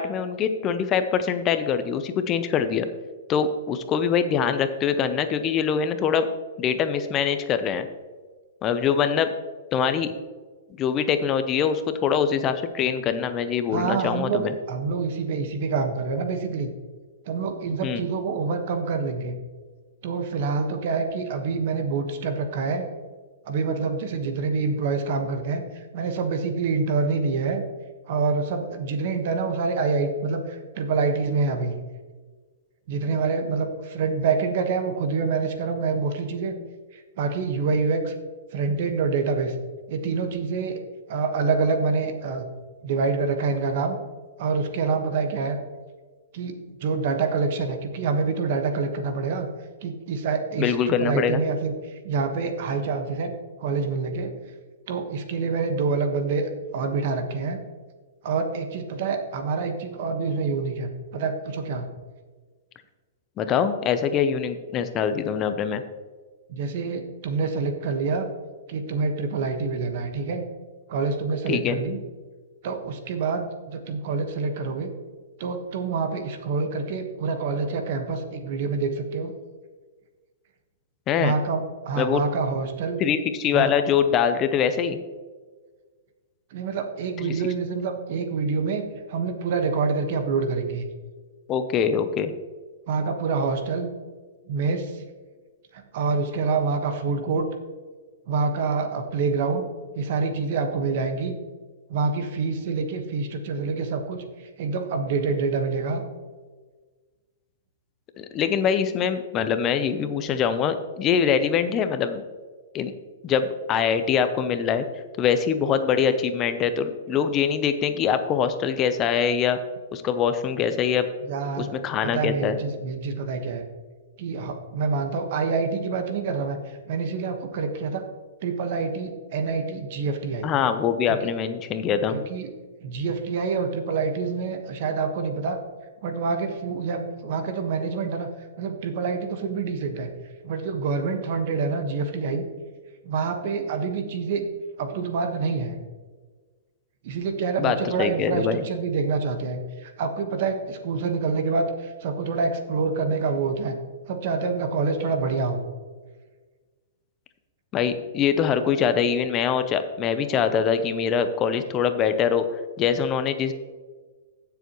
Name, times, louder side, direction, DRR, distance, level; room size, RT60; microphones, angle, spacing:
voice 1, 0.0-2.9 3.3-6.3 6.6-7.9 8.6-9.3 9.7-10.1 10.8-14.5 17.8-18.0 50.6-51.4 63.4-65.8 71.5-71.8 81.1-81.4 82.0-82.2 83.0-85.0 87.2-87.3 91.5-92.3 108.2-112.2 112.7-112.9 113.2-114.9 115.2-119.6 119.9-121.1 121.6-122.6 130.4-132.2 147.6-148.6 157.7-162.5 162.8-163.5, left 7 dB, 25° left, 9 dB, 0.6 m, -23 dB
voice 2, 13.7-14.4 14.7-16.7 17.3-19.4 20.0-22.9 23.4-27.6 28.1-31.7 32.9-36.6 36.9-38.1 38.5-39.5 39.9-40.8 41.1-42.5 42.8-44.0 44.4-45.6 46.3-49.5 49.8-53.3 53.6-54.3 54.9-57.6 58.2-61.9 66.5-68.3 68.7-70.4 70.9-72.0 72.6-74.9 75.4-79.3 81.2-83.0 83.5-83.7 86.5-88.8 89.1-90.8 92.9-93.9 94.5-95.0 95.7-97.5 98.3-99.6 99.9-101.3 101.9-104.2 104.6-106.0 121.3-121.8 122.0-123.6 124.2-128.0 128.4-130.5 131.1-131.2 132.1-132.5 132.8-135.6 136.0-138.3 138.6-140.1 140.4-142.5 143.0-144.4 144.8-145.8 147.0-153.7 154.1-155.6, right 4 dB, 55° right, 6 dB, 1.3 m, -26 dB
15.0 x 7.0 x 3.1 m, 1.4 s
hypercardioid pair, 145°, 0 cm